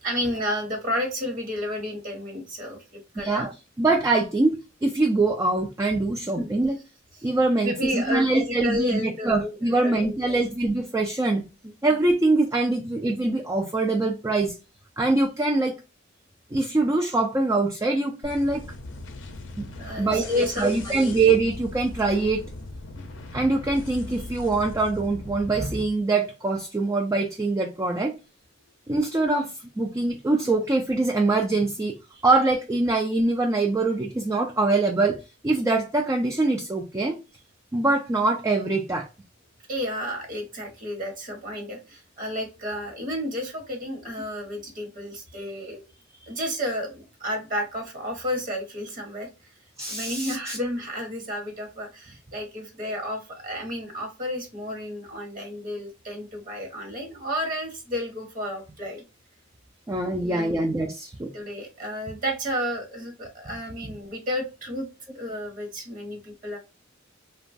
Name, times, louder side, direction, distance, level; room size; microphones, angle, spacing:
voice 1, 0.0-2.8 3.1-3.5 6.4-6.5 7.2-7.3 7.6-10.4 19.8-21.2 23.1-23.2 32.1-32.2 39.7-45.8 46.2-49.5 49.9-59.0 60.2-60.6 61.3-64.9 65.1-66.6, equal, 45° right, 1.0 m, -31 dB
voice 2, 3.2-3.5 3.8-6.8 7.2-11.4 11.8-14.5 15.0-15.7 16.5-18.6 19.6-19.7 20.0-22.4 23.3-28.1 28.9-32.0 32.2-35.2 35.4-37.2 37.7-39.1 45.7-45.8 49.8-50.6 59.9-61.3, right 3 dB, 15° right, 0.3 m, -23 dB
sound 1, 18.2-25.9, left 2 dB, 65° left, 0.5 m, -39 dB
2.9 x 2.2 x 2.5 m
head